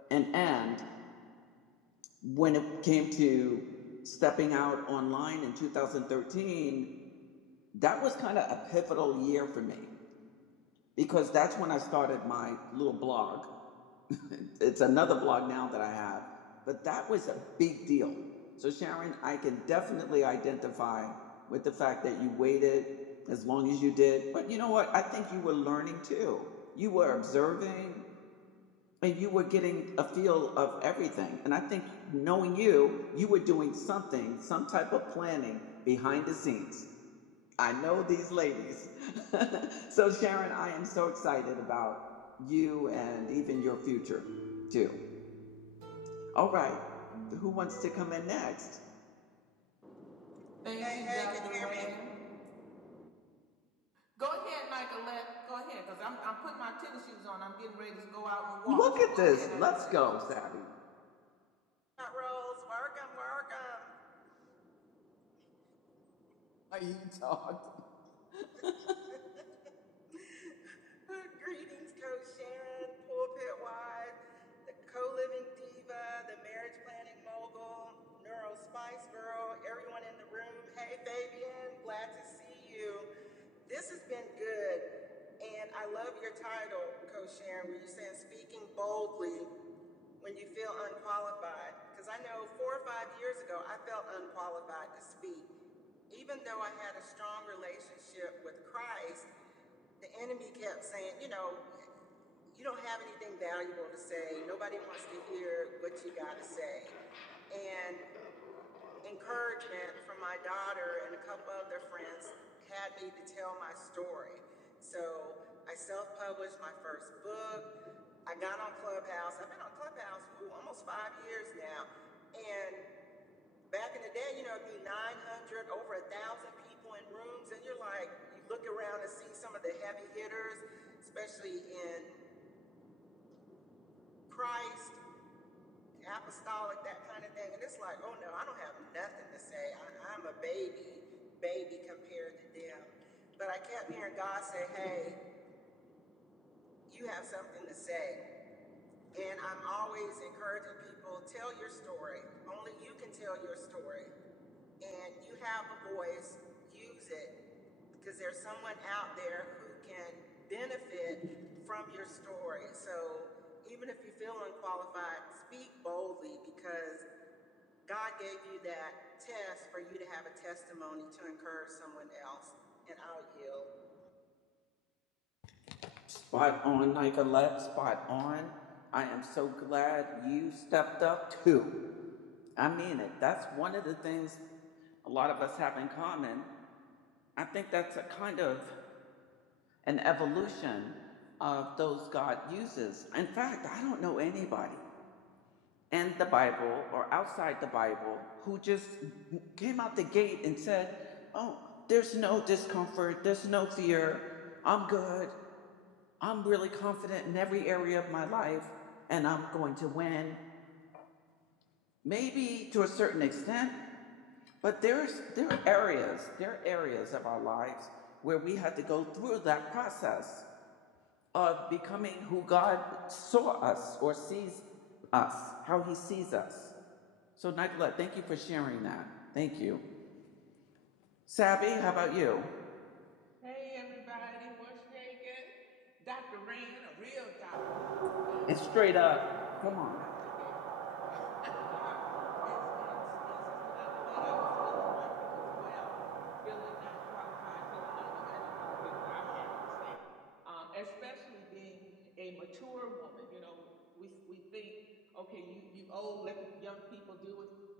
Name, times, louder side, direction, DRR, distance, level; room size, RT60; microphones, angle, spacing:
voice 1, 0.1-0.8 2.2-3.6 4.0-6.9 7.7-9.8 11.0-13.4 14.1-16.2 16.7-18.1 18.6-21.1 21.5-22.9 23.2-26.5 26.8-28.0 29.0-36.8 37.6-42.0 42.4-44.3 44.7-45.0 46.3-46.8 47.3-48.7 58.7-60.7 66.7-67.6 68.3-69.0 175.8-178.5 178.9-181.7 182.6-184.4 185.0-186.5 187.4-188.8 189.9-190.9 191.4-194.8 195.9-201.6 201.9-204.2 204.6-205.3 206.2-208.6 209.1-210.4 210.9-211.1 212.0-213.7 214.6-217.8 218.2-220.4 221.3-222.8 223.1-224.6 225.1-226.7 227.4-229.0 229.3-229.8 231.3-232.5 238.5-239.2 239.6-240.0, left 13 dB, 80° left, 8 dB, 0.4 m, -32 dB
sound 1, 41.5-41.8 42.9-48.4, right 3 dB, 85° right, 4.1 m, -47 dB
voice 2, 49.8-53.1 62.0-67.3 67.8-68.7 69.1-174.1, left 1 dB, ahead, 4 dB, 0.8 m, -46 dB
voice 3, 50.6-52.2 53.9-59.9 233.4-235.5 236.1-237.8 238.3-239.2 239.6-240.6 241.1-242.0 242.4-246.0 246.4-249.5 249.8-250.0 250.4-254.7 255.1-257.5, right 2 dB, 30° right, 2 dB, 1.2 m, -46 dB
Laughter, 104.1-112.4, left 6 dB, 40° left, 1.6 m, -54 dB
sound 2, 237.5-250.0, right 7 dB, 65° right, 0.8 m, -40 dB
17.0 x 11.5 x 4.9 m, 2.1 s
cardioid pair, 175°, 0 cm